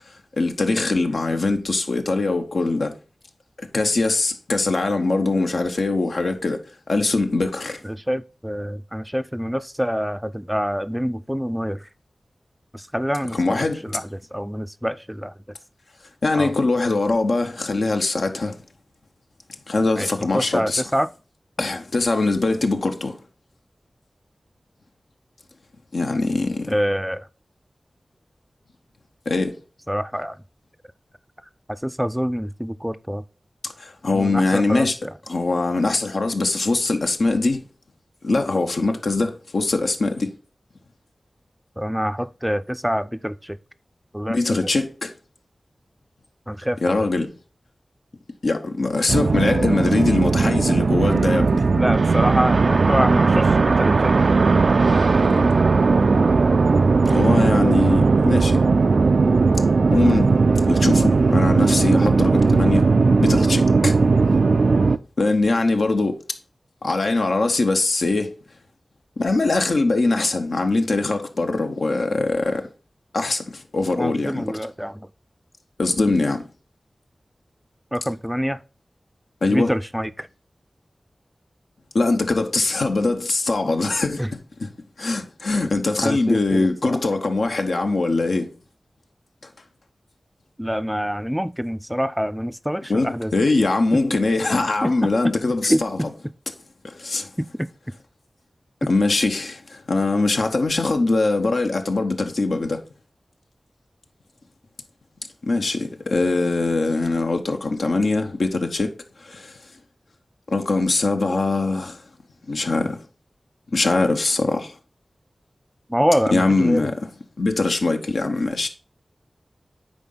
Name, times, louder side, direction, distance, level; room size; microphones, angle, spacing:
voice 1, 0.4-2.9 3.6-6.6 6.9-7.8 13.3-13.8 16.2-18.6 19.7-20.8 21.6-23.2 25.9-26.7 29.3-29.6 33.8-34.9 35.3-37.6 38.2-40.3 44.3-45.1 46.8-47.3 48.4-51.6 55.2-55.5 57.1-58.6 59.9-60.3 60.7-62.9 63.2-64.0 65.2-66.2 66.8-68.3 69.2-72.7 73.1-74.5 75.8-76.4 79.4-79.7 81.9-84.7 85.0-88.5 92.9-96.0 96.8-97.3 98.9-102.8 105.4-108.9 109.2-109.6 110.5-112.0 112.5-113.0 113.7-114.8 116.3-117.1 117.4-118.7, left 3 dB, 80° left, 0.9 m, -22 dB
voice 2, 7.8-11.9 12.7-15.3 16.3-16.5 20.0-20.1 20.3-21.1 26.7-27.3 29.9-30.4 31.8-33.2 34.1-35.1 41.8-43.6 44.1-44.7 46.5-47.1 51.8-54.2 74.0-75.1 77.9-78.6 79.5-80.3 84.2-84.3 86.0-87.0 90.6-93.3 94.8-95.3 95.6-95.8 97.6-97.7 98.8-98.9 115.9-116.9, equal, 5° right, 0.4 m, -26 dB
sound 1, 49.1-65.0, right 4 dB, 80° right, 0.3 m, -17 dB
9.7 x 3.8 x 3.9 m
cardioid pair, 40°, 0 cm